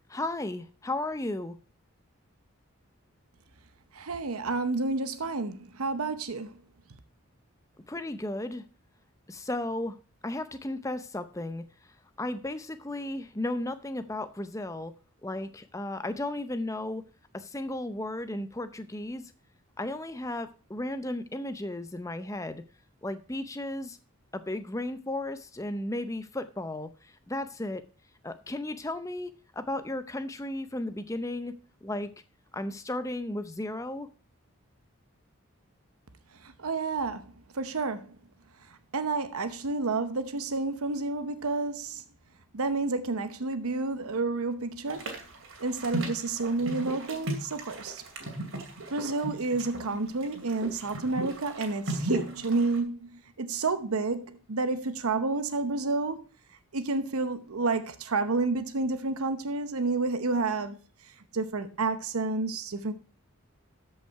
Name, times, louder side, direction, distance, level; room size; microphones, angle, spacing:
voice 1, 0.1-1.6 7.9-8.6 9.3-10.0 10.2-11.6 12.2-14.9 15.2-17.0 17.3-19.2 19.8-22.6 23.0-24.0 24.3-27.8 28.2-29.3 29.6-31.5 31.8-32.1 32.5-34.1, left 1 dB, 15° left, 0.6 m, -34 dB
voice 2, 3.9-6.6 36.4-38.2 38.9-42.0 42.5-45.1 45.6-48.0 48.9-56.2 56.7-60.8 61.3-62.9, right 3 dB, 85° right, 0.8 m, -30 dB
sound 1, 44.9-52.8, right 2 dB, 60° right, 2.5 m, -36 dB
13.0 x 5.6 x 4.6 m
head